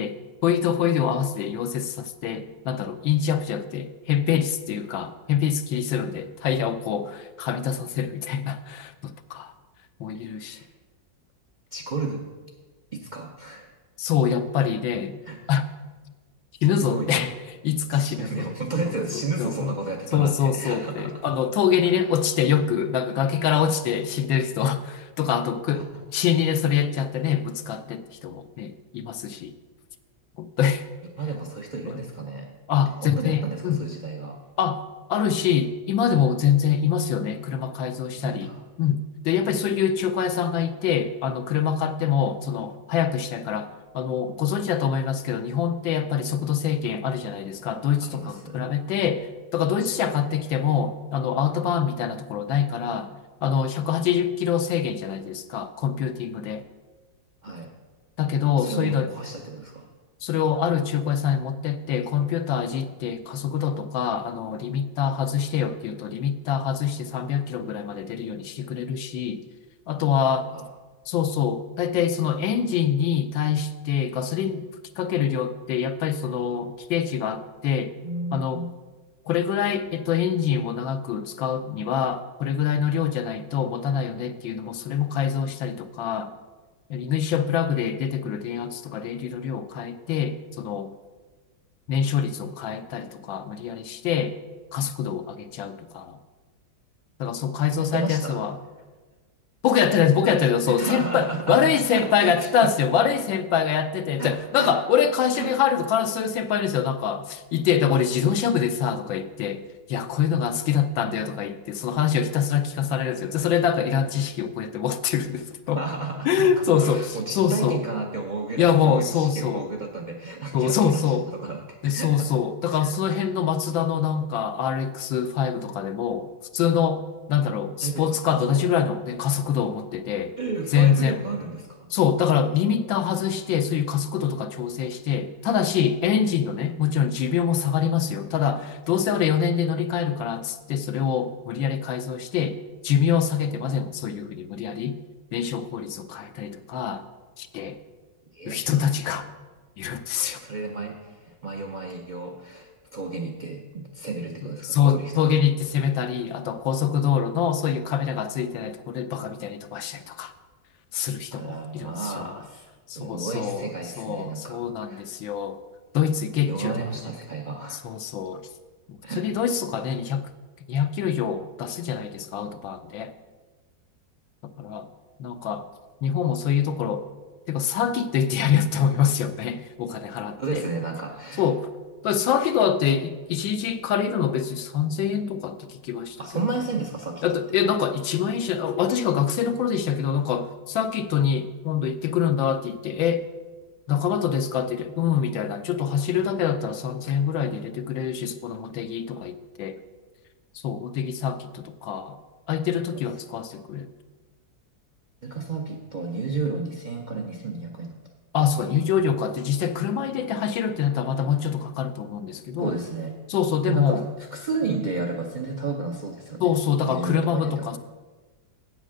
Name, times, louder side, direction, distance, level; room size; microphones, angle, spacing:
voice 1, 0.0-9.5 10.0-10.6 14.0-15.2 15.5-15.6 16.6-17.3 17.6-18.5 18.8-19.7 20.1-25.9 26.1-29.5 30.4-30.8 31.8-32.0 32.7-33.9 34.6-34.8 35.1-38.5 38.8-53.1 53.4-56.7 58.2-59.1 60.2-69.4 69.9-70.5 71.1-74.6 75.0-77.9 78.3-78.6 79.3-86.3 86.9-90.9 91.9-94.3 94.7-96.2 97.2-98.5 99.6-109.6 109.9-115.8 116.3-117.8 118.6-119.7 120.5-121.3 121.8-130.4 130.7-131.2 131.9-142.6 142.8-145.0 145.3-147.0 147.4-147.8 148.5-149.3 149.8-150.4 154.6-160.3 160.9-162.4 162.9-163.6 164.0-165.6 165.9-166.8 167.8-168.4 168.9-170.3 170.7-173.1 174.4-174.9 175.2-175.7 176.0-177.1 177.5-180.6 181.4-181.7 182.0-186.2 187.2-193.2 193.9-199.8 200.6-202.2 202.5-203.9 208.3-212.7 213.3-214.1 216.4-217.8, left 8 dB, 85° left, 1.4 m, -25 dB
voice 2, 11.7-12.2 12.9-13.7 15.2-15.4 16.8-17.2 17.9-21.2 22.0-22.1 25.7-26.0 31.2-32.5 32.9-34.4 38.1-38.6 48.1-48.7 57.4-57.7 58.6-59.9 70.5-70.7 78.0-78.7 97.8-98.4 100.7-102.7 104.2-104.7 105.3-105.5 115.7-122.3 122.7-123.2 127.8-128.6 130.4-131.9 148.3-148.9 150.2-155.3 161.3-162.7 163.0-165.0 166.4-167.8 169.0-169.3 180.4-181.5 186.2-187.6 205.2-207.9 208.6-209.0 212.6-213.2 213.7-216.6 216.9-217.7, right 3 dB, 75° right, 0.4 m, -32 dB
8.3 x 7.9 x 6.2 m
omnidirectional pair, 2.1 m